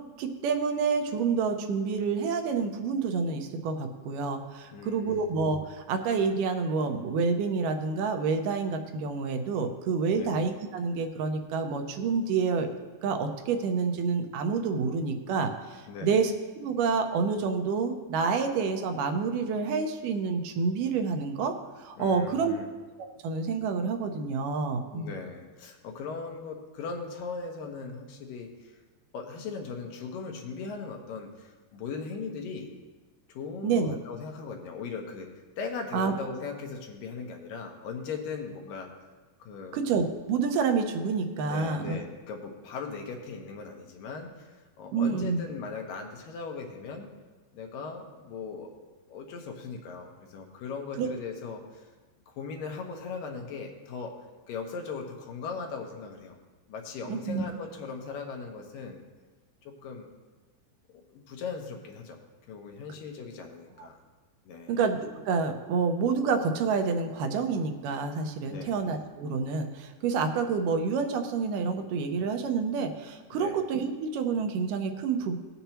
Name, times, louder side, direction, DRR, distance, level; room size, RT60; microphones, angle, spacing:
voice 1, 0.2-12.7 13.0-16.3 16.6-22.5 23.2-25.1 33.6-33.9 35.9-36.1 39.7-42.0 44.9-45.5 51.0-51.1 57.1-57.4 63.8-63.9 64.7-65.0 65.3-75.4, right 5 dB, 75° right, 6 dB, 2.2 m, -28 dB
voice 2, 4.7-5.2 10.1-10.3 15.9-16.1 22.0-22.7 24.9-28.8 29.1-32.7 33.3-35.3 35.6-38.9 39.4-39.8 41.4-47.1 47.5-48.7 49.1-51.9 52.3-54.1 54.5-56.4 56.7-59.0 59.7-60.1 60.9-62.2 62.5-64.0 64.5-64.7 68.4-68.8 73.3-73.6, left 5 dB, 75° left, 2 dB, 2.6 m, -39 dB
19.0 x 6.9 x 2.9 m, 1.3 s
omnidirectional pair, 4.1 m